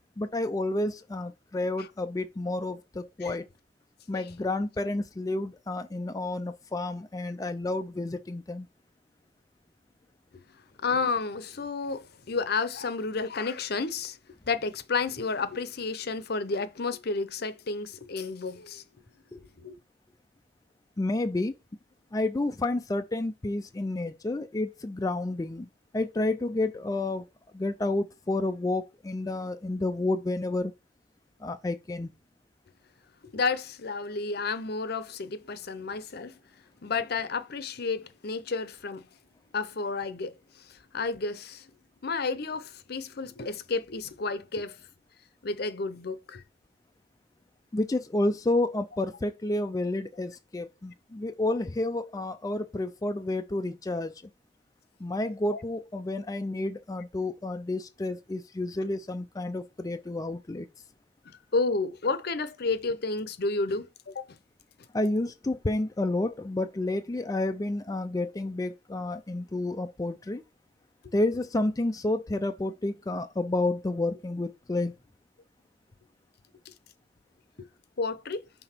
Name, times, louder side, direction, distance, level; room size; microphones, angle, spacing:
voice 1, 0.2-3.5 4.1-8.7 19.3-19.4 21.0-21.5 22.1-25.7 25.9-27.2 27.5-30.7 31.4-32.1 47.7-54.2 55.0-60.7 64.9-70.4 71.1-74.9, left 2 dB, 20° left, 0.4 m, -30 dB
voice 2, 10.8-14.2 14.5-18.8 19.4-19.8 33.3-36.4 36.8-39.1 39.5-41.7 42.0-44.8 45.4-46.4 55.5-55.6 61.3-64.3 76.7-76.8 77.6-77.7 78.0-78.5, left 4 dB, 55° left, 0.7 m, -31 dB
5.9 x 3.7 x 4.4 m
head